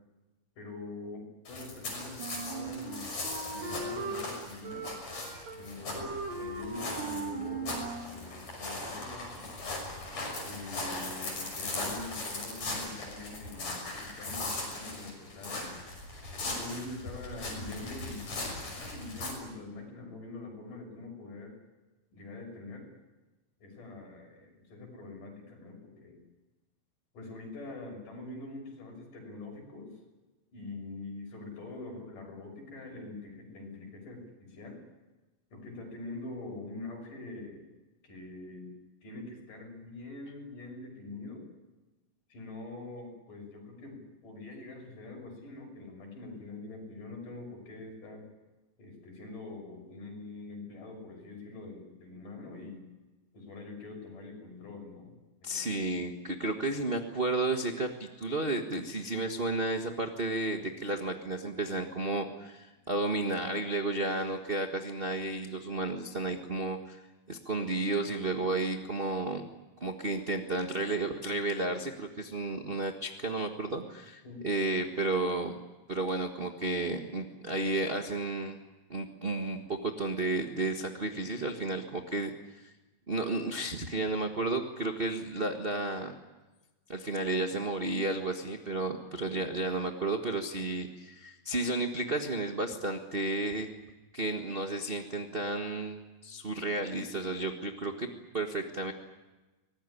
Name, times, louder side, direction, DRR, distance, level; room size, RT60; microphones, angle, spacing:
voice 1, 0.6-4.9 5.5-9.5 10.4-15.7 16.4-21.5 22.1-22.9 23.6-26.2 27.1-30.0 30.5-34.8 35.5-37.7 38.0-38.7 39.0-41.5 42.3-48.3 48.8-52.9 53.3-55.1 55.4-55.6 74.2-74.5, left 2 dB, 75° left, 1 dB, 7.8 m, -44 dB
sound 1, 1.5-19.3, left 2 dB, 55° left, 7.4 m, -39 dB
Wind instrument woodwind instrument, 2.2-4.3 4.6-5.7 5.9-8.1, right 3 dB, 80° right, 4.7 m, -39 dB
voice 2, 55.4-67.0 67.3-69.5 69.8-75.6 75.9-78.6 78.9-82.7 83.1-86.1 86.9-93.7 94.1-98.1 98.3-98.9, right 2 dB, 45° right, 3 dB, 0.7 m, -32 dB
24.0 x 20.0 x 10.0 m, 1.1 s
omnidirectional pair, 3.8 m